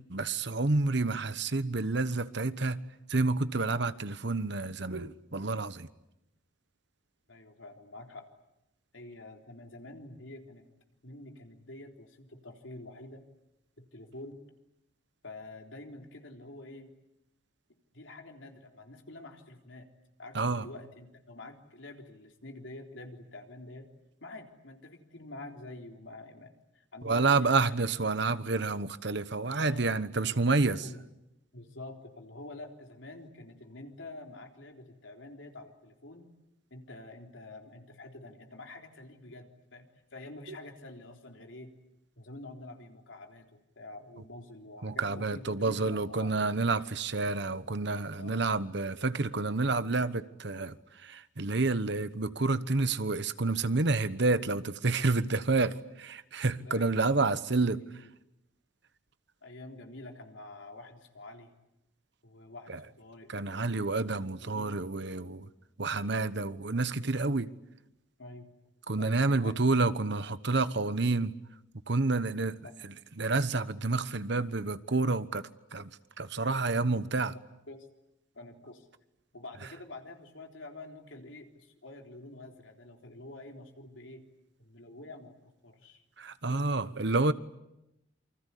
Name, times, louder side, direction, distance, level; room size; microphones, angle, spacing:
voice 1, 0.0-2.8 3.1-5.9 20.3-20.7 27.0-30.9 40.5-40.6 44.8-57.8 62.7-62.8 63.3-65.5 65.8-67.5 68.9-71.3 71.9-72.6 73.2-75.9 76.2-77.3 86.2-87.3, right 3 dB, 60° right, 1.1 m, -29 dB
voice 2, 7.3-8.3 8.9-10.7 11.0-13.2 13.8-14.4 15.2-16.9 17.9-19.9 20.2-23.9 24.2-27.7 29.6-30.0 30.2-30.5 30.8-31.0 31.5-36.3 36.7-39.9 40.1-41.7 42.2-46.3 48.2-48.5 56.4-57.4 57.6-58.1 59.4-61.5 62.2-63.3 64.4-64.7 68.2-68.5 69.0-69.6 72.6-72.8 76.9-77.0 77.7-77.9 78.3-78.9 79.3-84.2 84.6-85.4 85.6-86.0, left 2 dB, 75° left, 3.7 m, -47 dB
28.0 x 25.0 x 8.4 m
head